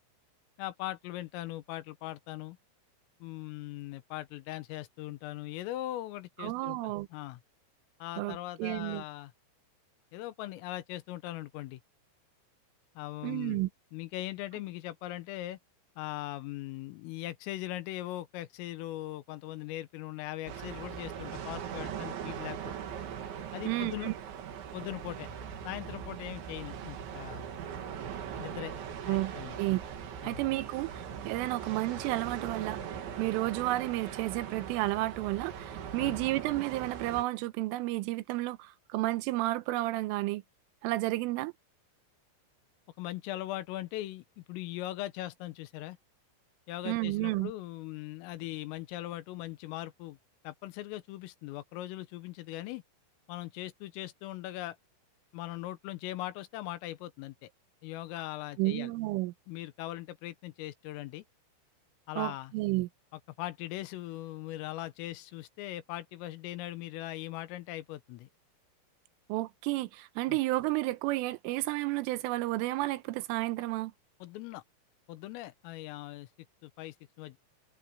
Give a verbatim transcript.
ఆ! పాటలు వింటాను, పాటలు పాడతాను. హ్మ్. పాటలు డాన్స్ చేస్తూ ఉంటాను. ఏదో ఒకటి చేస్తూ ఉంటాను. ఓహ్! ఆ! ఆ తర్వాత ఓకే అండి. ఏదో పని అలా చేస్తూ ఉంటాననుకోండి. ఆహ్, హ్మ్. హ్మ్. ఇంకా ఏంటంటే మీకు చెప్పాలంటే ఆహ్, హ్మ్. ఈ ఎక్సర్‌సైజులంటే ఏవో ఒక ఎక్సర్‌సైజులు కొంతమంది నేర్పినవున్నాయి. అవి ఎక్సర్‌సైజులు కూడా చేస్తూ ఉంటా. బాత్రూమ్‌కి వెళ్ళడానికి వీలు లేకపోతే. అది హ్మ్. పొద్దున హ్మ్. పొద్దున పూటే. సాయంత్రం పూట ఏమి చేయను. ఇంకా నిద్రే. హ్మ్. ఓకే. అయితే మీకు ఏదైనా ఒక మంచి అలవాటు వల్ల, మీ రోజువారీ మీరు చేసే ప్రతి అలవాటు వల్ల, మీ జీవితం మీద ఏమైనా ప్రభావం చూపిందా? మీ జీవితంలో ఒక మంచి మార్పు రావడం గాని, అలా జరిగిందా? ఒక మంచి అలవాటు అంటే ఈ ఇప్పుడు ఈ యోగా చేస్తాను చూసారా? యోగా హ్మ్. హ్మ్. చేసినప్పుడు హ్మ్, అది మంచి అలవాటు, మంచి మార్పు తప్పనిసరిగా చూపిస్తుంది. ఒక్క రోజులో చూపించదు గానీ, మనం చేస్తూ చేస్తూ ఉండగా మన నోట్లోంచి ఏ మాటొస్తే ఆ మాట అయిపోతుంది అంతే. యోగా అలా చేయాలి. ఓహ్! మీరు కావాలంటే ప్రయత్నం చేసి చూడండి. అలా ఓకే. ఒక నలభై డేసు మీరు అలా చేసి చూస్తే ఫార్టీ ఫస్ట్ డే నాడు మీరు ఇలా ఈ మాట అంటే అయిపోతుంది. ఓకే. అంటే హ్మ్. యోగా మీరెక్కువ ఏ ఏ సమయంలో చేసేవాళ్ళు? ఉదయమా? లేకపోతే సాయంత్రమా? పొద్దున్న, పొద్దున్నే ఆహ్, యాహ్, ఆరు, ఐదు, ఆరు మధ్య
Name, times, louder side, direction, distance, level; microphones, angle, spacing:
voice 1, 0.6-2.6 3.2-7.4 8.0-9.3 10.1-11.8 13.0-13.6 13.9-15.6 16.0-22.6 23.5-24.1 24.7-25.3 25.6-27.5 28.4-28.7 29.1-29.6 30.2-30.4 36.0-36.2 43.0-46.0 46.7-50.2 50.5-52.8 53.3-54.8 55.3-57.5 57.8-58.9 59.5-61.3 62.1-62.5 63.4-68.3 70.3-70.4 74.2-74.6 75.1-76.3 76.6-77.4, left 15 dB, 80° left, 3.7 m, -40 dB
voice 2, 6.4-7.1 8.2-9.0 13.2-13.7 23.6-24.1 29.1-29.8 30.2-32.8 33.2-40.4 40.8-41.5 46.8-47.5 58.6-59.3 62.2-62.9 69.3-73.9, right 18 dB, 85° right, 3.3 m, -31 dB
sound 1, 20.5-37.2, right 8 dB, 65° right, 4.7 m, -40 dB
omnidirectional pair, 5.8 m